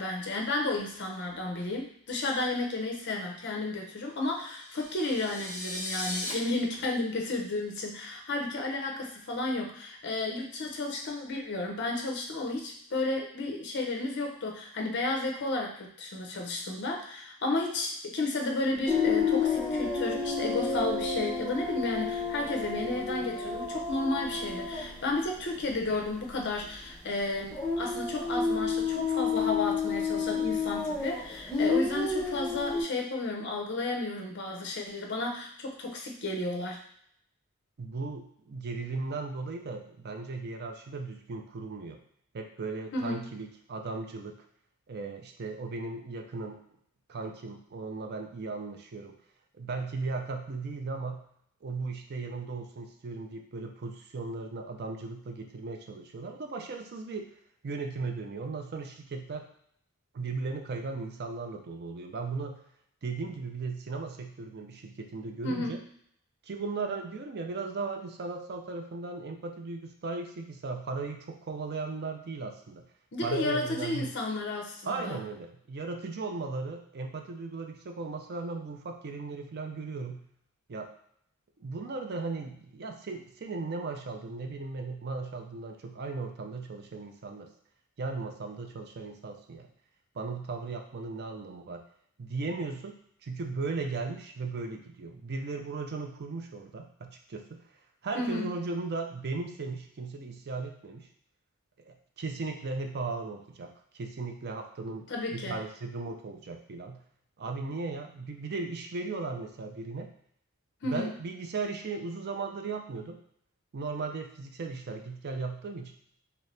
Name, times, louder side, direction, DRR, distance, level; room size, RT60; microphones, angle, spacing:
voice 1, 0.0-36.8 42.9-43.3 65.4-65.8 73.1-75.2 98.1-98.5 105.1-105.6 110.8-111.1, left 2 dB, 50° left, 1 dB, 0.6 m, -32 dB
sound 1, 4.4-6.3, left 1 dB, 35° left, 1.3 m, -37 dB
sound 2, 18.9-26.3 26.6-26.8 27.5-32.8, left 5 dB, 5° left, 0.7 m, -30 dB
voice 2, 37.8-42.0 42.3-44.4 44.9-46.6 47.1-49.2 49.5-51.2 51.6-57.3 57.6-59.5 60.1-62.6 63.0-65.8 66.5-72.8 73.2-74.1 74.9-80.2 80.7-80.9 81.6-87.5 88.0-89.7 90.2-91.8 92.2-93.0 93.2-97.6 98.0-101.1 101.9-107.0 107.4-110.1 110.8-113.2 113.7-115.9, right 3 dB, 50° right, 4 dB, 0.4 m, -37 dB
2.9 x 2.7 x 3.2 m, 0.68 s
head